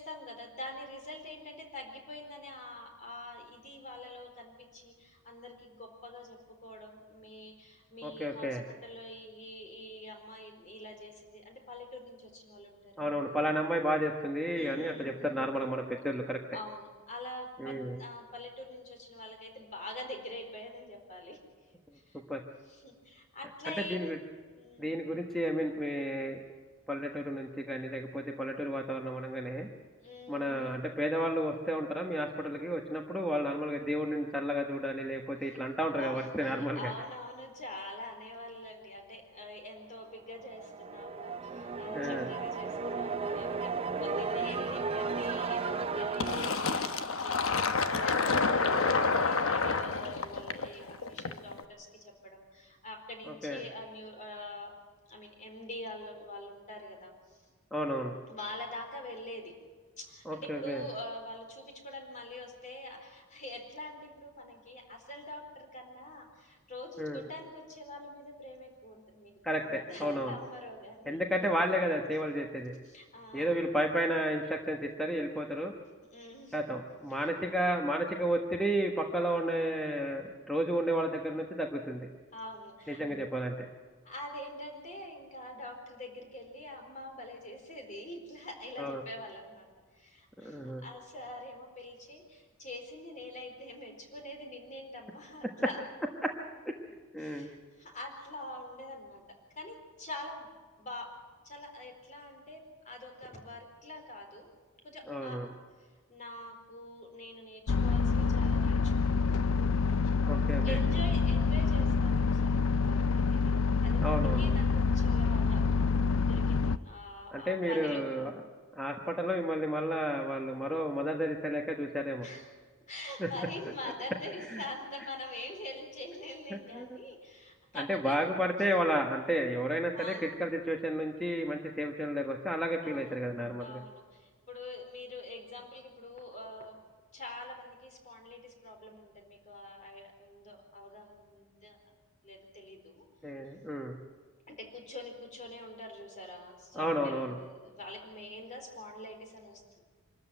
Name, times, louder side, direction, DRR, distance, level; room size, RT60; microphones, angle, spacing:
voice 1, 0.0-13.1 14.5-15.2 16.5-21.4 21.9-22.2 22.7-24.1 24.6-25.0 30.0-30.4 35.3-35.6 36.0-43.7 44.0-54.7 55.1-57.4 58.3-59.5 60.0-71.2 72.8-73.6 76.1-76.6 77.1-77.3 82.3-83.0 84.0-89.7 89.9-95.8 97.2-99.2 99.6-100.5 100.8-101.1 101.4-104.5 104.8-105.4 105.8-109.5 110.6-115.6 116.2-118.0 122.2-122.5 122.9-128.2 128.6-128.7 129.9-130.3 132.8-133.2 133.6-136.8 137.1-141.8 142.2-143.0 144.5-149.8, left 1 dB, 35° left, 3 dB, 4.3 m, -45 dB
voice 2, 8.0-8.6 13.0-16.4 17.6-18.0 22.3-22.4 23.8-24.2 24.8-26.4 26.9-29.7 30.3-36.8 41.9-42.3 53.3-53.6 57.7-58.2 60.2-60.8 67.0-67.2 69.4-70.4 71.1-72.7 73.3-75.7 76.5-82.1 82.9-83.7 88.8-89.0 90.4-90.8 97.1-97.5 105.1-105.5 110.3-110.8 114.0-114.5 117.3-118.3 118.7-122.3 123.2-123.3 124.5-124.6 126.7-126.9 127.7-133.8 143.2-144.0 146.7-147.4, equal, ahead, 1 dB, 1.3 m, -32 dB
sound 1, 40.3-48.1, right 4 dB, 30° right, 0.6 m, -35 dB
Fill (with liquid), 46.2-51.6, left 4 dB, 70° left, 1.1 m, -29 dB
sound 2, 107.7-116.8, left 5 dB, 90° left, 0.6 m, -27 dB
25.5 x 13.5 x 9.1 m, 1.4 s
head